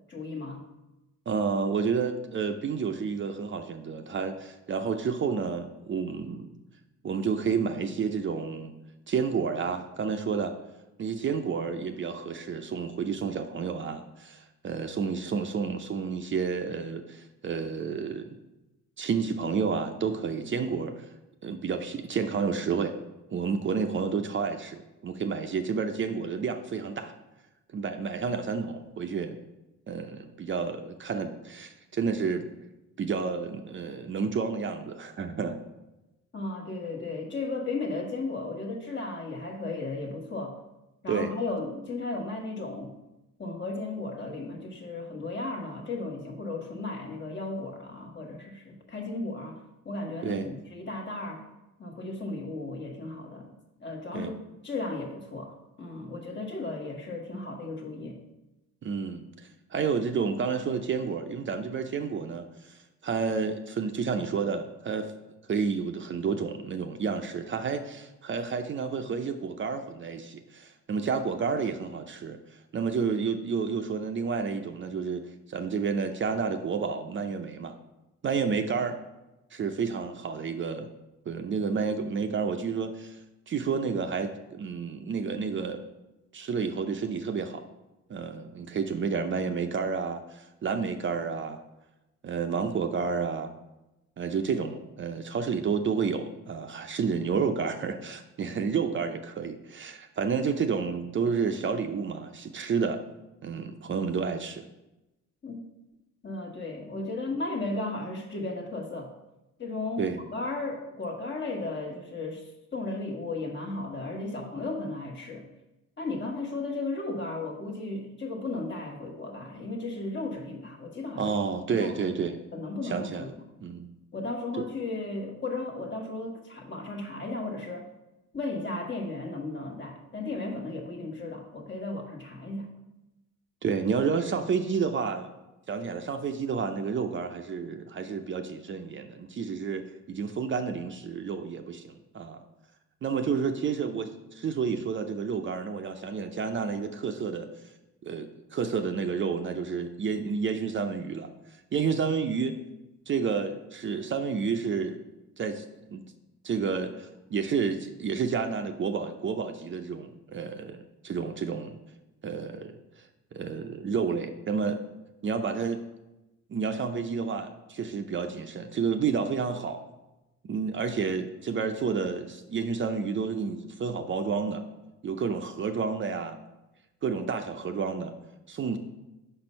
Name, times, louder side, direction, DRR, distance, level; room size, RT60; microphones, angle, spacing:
voice 1, 0.1-0.6 36.3-40.6 41.0-42.9 43.4-51.5 51.8-53.5 53.8-54.3 54.6-58.2 105.4-105.6 106.2-109.1 109.6-115.4 116.0-121.3 121.7-122.1 122.5-123.3 124.1-127.9 128.3-132.7, left 2 dB, 40° left, 1 dB, 1.3 m, -35 dB
voice 2, 1.3-6.6 7.0-8.7 9.1-10.5 11.0-18.3 19.0-21.1 21.4-23.0 23.3-27.1 27.7-29.4 29.9-32.4 33.0-35.6 41.1-41.3 50.2-50.5 54.1-54.3 58.8-59.2 59.7-65.1 65.5-72.4 72.7-77.8 78.2-79.0 79.5-80.9 81.3-83.2 83.5-85.8 86.3-87.6 88.1-91.6 92.2-93.5 94.2-103.0 103.4-104.7 110.0-110.2 121.2-122.4 122.8-123.3 123.6-123.9 124.6-124.7 133.6-135.3 135.7-142.4 143.0-147.5 148.0-151.3 151.7-152.6 153.1-155.0 155.4-155.6 155.9-156.0 156.4-161.8 162.2-162.7 163.3-164.8 165.2-165.8 166.5-169.8 170.4-174.6 175.0-176.4 177.0-178.1 178.5-178.8, right 5 dB, 40° right, 6 dB, 0.5 m, -30 dB
5.4 x 4.4 x 5.3 m, 0.98 s
cardioid pair, 90°, 30 cm